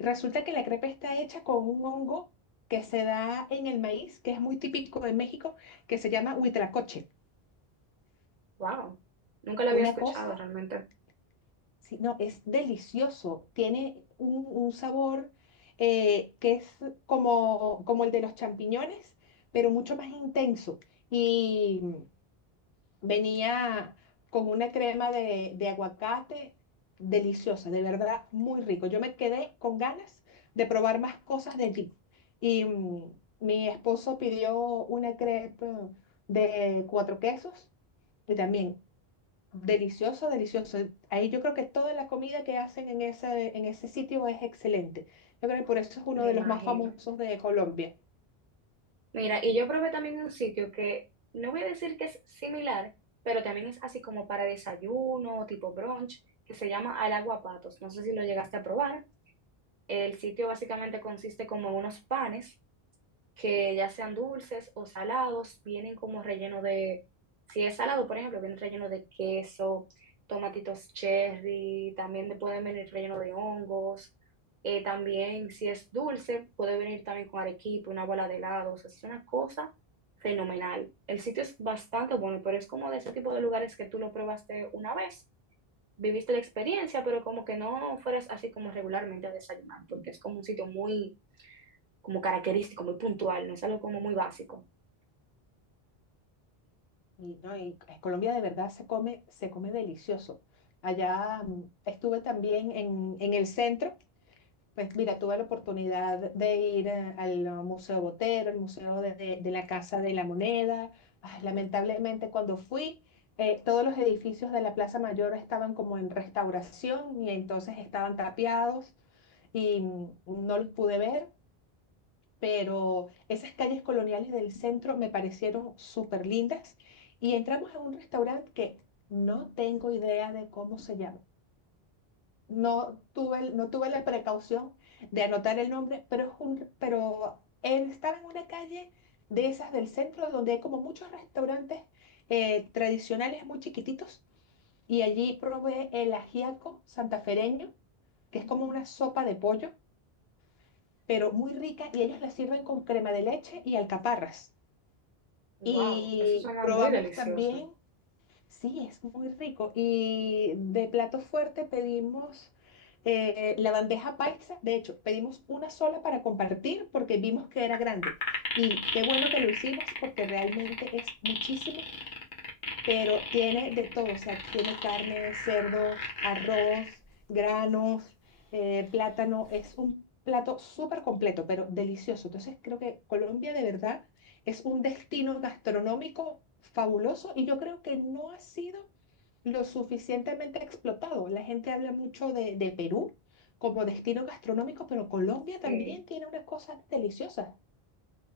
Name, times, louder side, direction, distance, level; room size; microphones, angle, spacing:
voice 1, 0.0-2.3 2.7-7.0 9.7-10.4 11.9-15.3 15.8-19.1 19.5-20.8 21.1-22.0 23.0-23.9 24.3-26.5 27.0-30.1 30.6-31.9 32.4-33.1 33.4-36.0 36.3-37.6 38.3-38.8 39.5-45.0 45.4-47.9 97.2-100.3 100.8-103.9 104.8-110.9 111.2-112.9 113.4-118.9 119.5-121.3 122.4-128.8 129.1-131.2 132.5-134.7 135.0-137.4 137.6-138.9 139.3-141.8 142.3-144.2 144.9-147.7 148.3-149.7 151.1-154.5 155.6-157.7 158.6-162.5 162.7-164.3 164.6-168.1 168.6-171.8 172.9-176.9 177.3-178.1 178.5-184.0 184.5-186.3 186.7-188.8 189.4-193.1 193.6-197.5, left 6 dB, 80° left, 0.9 m, -31 dB
voice 2, 8.6-9.0 9.4-9.9 10.1-10.8 46.2-46.9 49.1-51.0 51.3-52.9 53.2-56.2 56.5-59.0 59.9-62.5 63.4-67.0 67.5-69.8 70.3-74.1 74.6-79.7 80.2-85.2 86.0-91.1 91.4-91.6 92.0-94.6 155.6-157.6 195.6-196.0, right 4 dB, 50° right, 0.6 m, -33 dB
sound 1, 167.7-167.8 168.0-176.9 177.5-177.6 179.4-179.9, left 3 dB, 55° left, 1.0 m, -33 dB
3.1 x 2.1 x 2.7 m
omnidirectional pair, 1.0 m